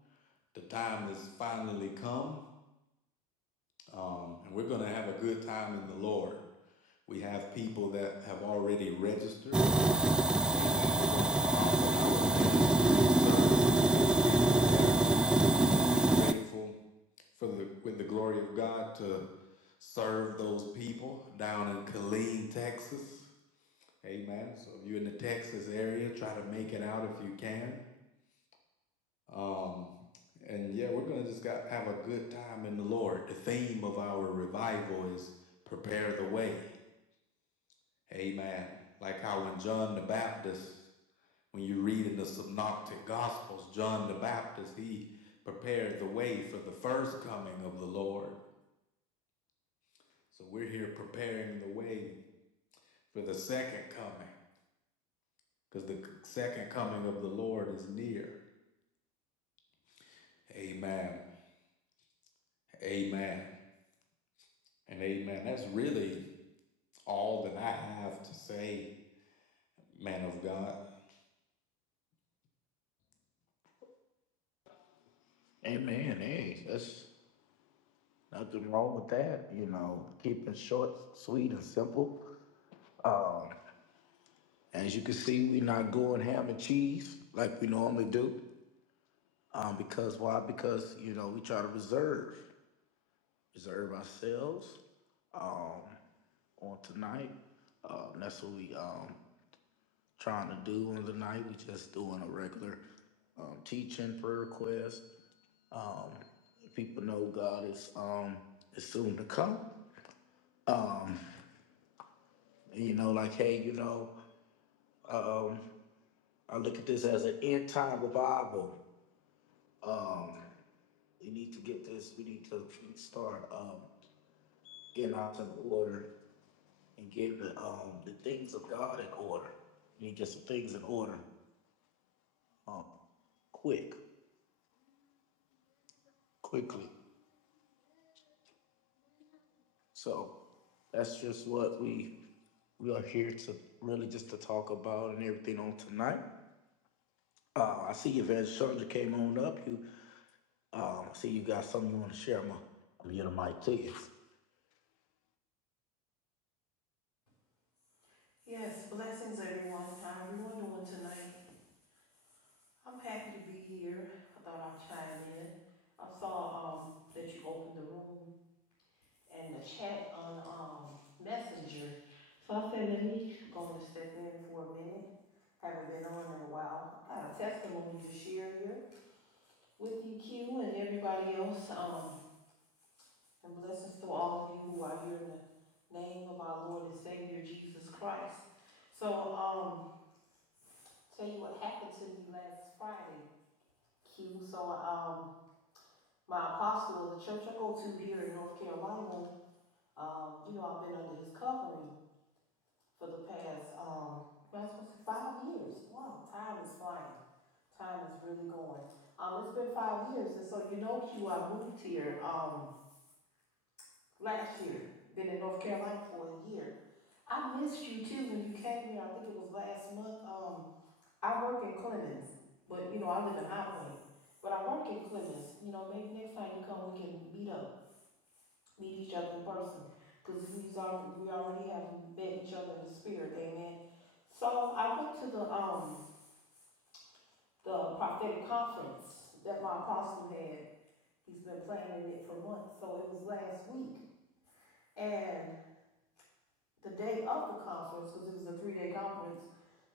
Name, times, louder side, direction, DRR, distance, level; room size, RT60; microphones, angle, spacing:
voice 1, 0.5-2.4 3.9-6.4 6.8-9.6 10.5-15.0 15.6-16.8 17.4-19.2 19.6-23.3 24.0-27.8 29.3-29.9 30.4-35.3 35.7-36.8 38.1-40.8 41.5-48.3 50.4-52.2 53.1-54.3 55.7-58.4 60.0-61.3 62.8-63.6 64.9-66.2 67.1-68.9 69.9-70.8 71.1-71.2, left 6 dB, 40° left, 4 dB, 1.3 m, -38 dB
sound 1, 9.5-16.3, right 2 dB, 5° right, 0.3 m, -26 dB
voice 2, 75.6-77.1 78.3-82.4 82.8-83.6 84.7-88.4 89.5-92.4 93.5-94.8 95.3-96.0 96.6-97.3 97.8-99.1 100.2-102.8 103.4-105.0 105.7-106.3 106.6-108.4 108.7-109.6 109.9-110.1 110.7-111.5 112.0-112.1 112.7-114.3 115.0-115.7 116.5-118.8 119.8-120.5 121.2-123.9 124.6-126.2 127.0-129.6 130.0-131.2 132.7-132.8 133.6-133.8 136.5-136.9 140.0-140.3 140.9-142.1 142.8-146.2 147.5-150.2 150.7-152.6 153.0-154.1, left 11 dB, 60° left, 11 dB, 0.8 m, -36 dB
voice 3, 158.5-161.4 162.8-165.5 166.0-168.3 169.3-175.0 175.6-178.8 179.8-182.2 183.4-185.4 185.9-188.4 188.6-189.8 190.7-190.8 191.1-192.5 192.8-193.2 194.0-195.2 196.3-199.3 200.0-201.9 203.0-204.2 204.5-207.1 207.7-208.8 209.2-212.7 214.2-214.8 215.1-216.7 217.3-220.6 221.2-222.2 222.7-223.9 224.4-227.6 228.8-236.1 237.6-240.6 241.3-243.9 244.6-245.6 246.8-249.4, left 2 dB, 80° left, -8 dB, 3.7 m, -41 dB
7.6 x 6.7 x 6.0 m, 0.96 s
figure-of-eight pair, 75°, 20 cm